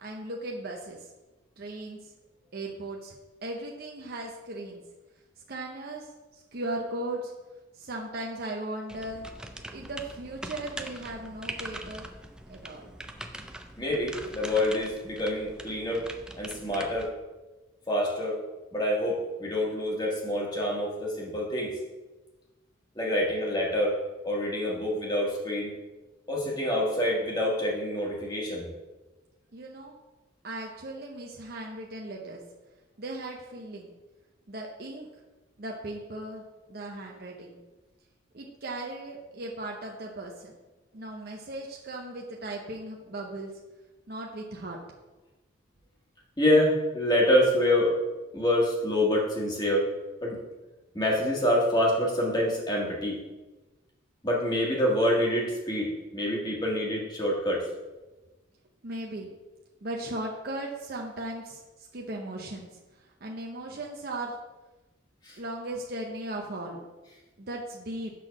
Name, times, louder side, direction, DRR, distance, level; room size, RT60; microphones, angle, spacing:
voice 1, 0.0-1.1 1.6-2.1 2.5-4.8 5.5-7.3 7.7-9.3 9.7-12.1 12.5-12.9 29.5-29.9 30.4-32.4 33.0-33.9 34.5-35.1 35.6-36.4 36.7-37.6 38.3-40.5 40.9-43.5 44.1-44.8 58.8-59.3 59.8-62.7 62.9-64.4 65.4-66.8 67.4-68.1, right 1 dB, 50° right, 0 dB, 0.7 m, -37 dB
sound 1, 8.9-17.1, right 1 dB, 5° right, 0.3 m, -42 dB
voice 2, 13.8-16.1 16.4-17.1 17.9-18.4 18.7-21.7 22.9-25.7 26.3-28.7 46.4-47.9 48.3-49.9 50.2-50.4 50.9-53.2 54.2-57.6 65.2-65.4, left 1 dB, 20° left, -3 dB, 1.5 m, -26 dB
6.7 x 3.9 x 6.3 m, 1.1 s
head